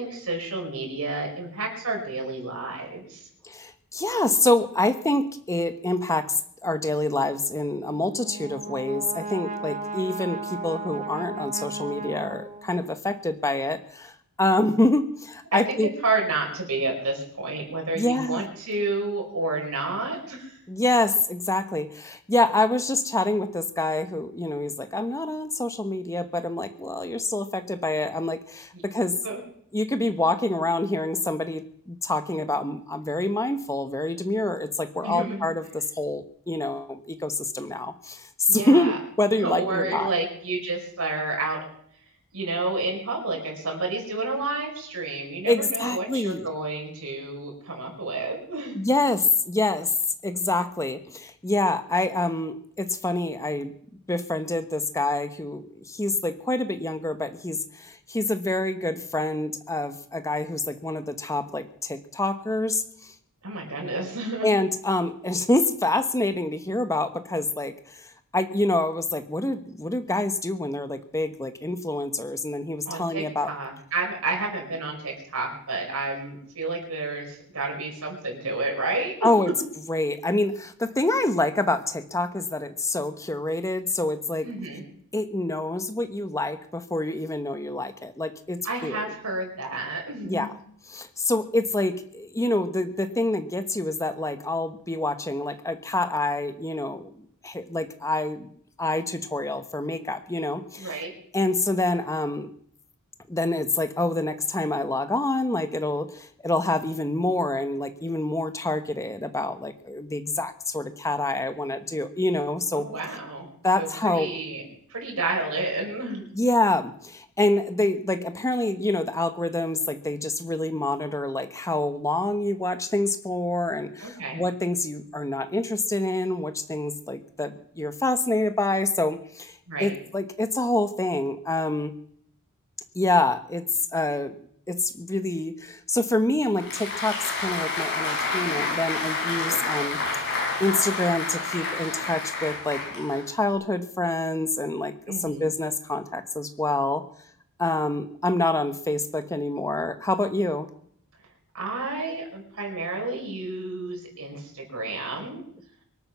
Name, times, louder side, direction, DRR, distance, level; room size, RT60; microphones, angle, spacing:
voice 1, 0.0-3.3 15.5-20.6 28.7-28.8 29.2-29.4 35.0-35.5 38.5-39.0 39.3-41.6 42.3-48.8 63.4-64.5 72.9-79.5 84.4-84.8 88.6-90.5 100.8-101.1 112.7-113.5 113.8-114.6 114.9-116.2 124.0-124.4 129.7-130.0 139.5-139.6 145.1-145.5 151.5-155.4, right 3 dB, 80° right, 1 dB, 5.3 m, -30 dB
voice 2, 3.4-6.3 6.6-14.1 14.4-15.9 17.9-18.5 20.7-29.1 29.7-31.6 31.9-38.9 39.2-40.1 45.5-46.5 48.8-49.9 50.2-53.7 54.1-62.8 64.4-67.7 68.3-73.5 79.2-79.5 79.9-84.5 85.1-89.0 90.2-90.5 90.9-97.1 97.4-98.5 98.8-100.9 101.3-102.5 103.3-112.9 113.6-114.3 116.3-129.5 129.8-131.9 132.9-133.6 133.9-134.3 134.7-140.0 140.6-144.9 145.2-147.0 147.6-150.7, left 2 dB, 15° left, 9 dB, 1.1 m, -26 dB
Brass instrument, 7.9-12.9, right 2 dB, 35° right, 1.6 m, -35 dB
Applause, 136.4-143.5, left 3 dB, 50° left, 6.0 m, -29 dB
24.0 x 8.7 x 6.1 m, 0.65 s
head